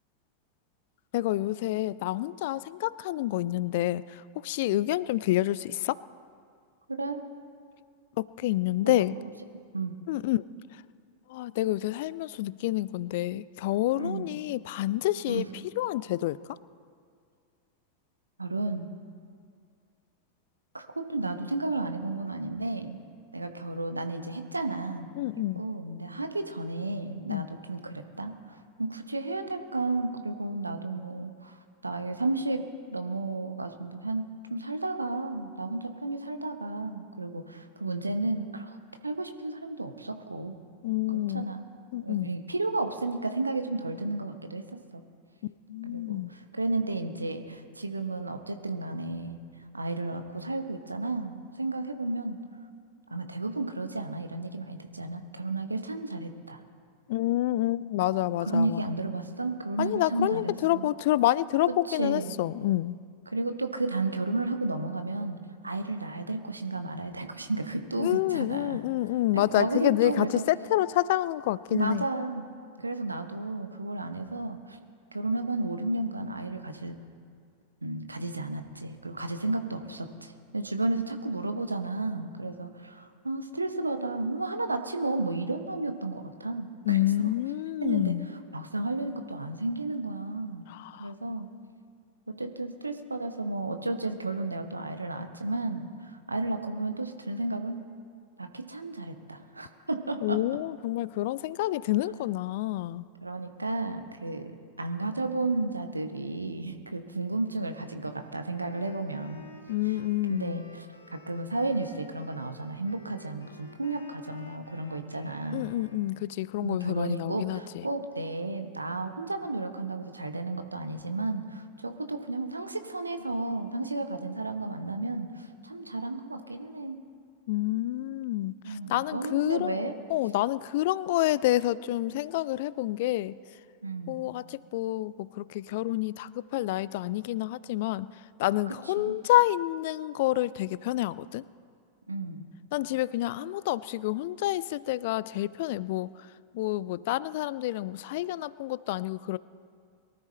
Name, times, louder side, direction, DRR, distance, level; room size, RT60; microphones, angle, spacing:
voice 1, 1.1-6.0 8.2-9.2 10.1-10.4 10.7-10.8 11.3-16.6 25.2-25.7 27.3-27.5 40.8-41.5 41.9-42.3 45.7-46.3 57.1-58.8 59.8-63.0 68.0-72.0 86.8-88.3 90.7-91.1 100.2-103.0 109.7-110.6 115.5-117.9 127.5-129.8 130.1-133.4 134.1-141.4 142.7-149.4, left 15 dB, 50° left, 19 dB, 0.3 m, -28 dB
voice 2, 8.8-9.2 9.7-10.0 14.0-14.3 15.3-15.4 18.4-18.9 20.7-23.0 23.3-25.1 25.6-28.3 28.8-31.6 31.8-38.8 39.0-40.5 41.1-41.6 42.0-45.0 45.9-46.2 46.5-49.4 49.7-52.4 53.1-56.6 58.5-60.8 61.9-62.4 63.3-65.4 65.6-68.8 69.3-70.4 71.7-72.5 72.8-74.8 75.1-77.0 77.8-87.3 87.8-88.1 88.5-90.6 91.0-91.5 92.4-97.8 98.4-100.4 103.2-109.4 110.3-110.8 111.1-115.7 116.6-127.0 128.6-129.9 133.8-134.1 139.0-139.1 142.1-142.5, right 2 dB, 80° right, 7 dB, 1.0 m, -32 dB
Wind instrument woodwind instrument, 107.4-116.2, left 2 dB, 85° left, 2.9 m, -52 dB
23.0 x 13.0 x 3.2 m, 2.2 s
figure-of-eight pair, 90°, 0 cm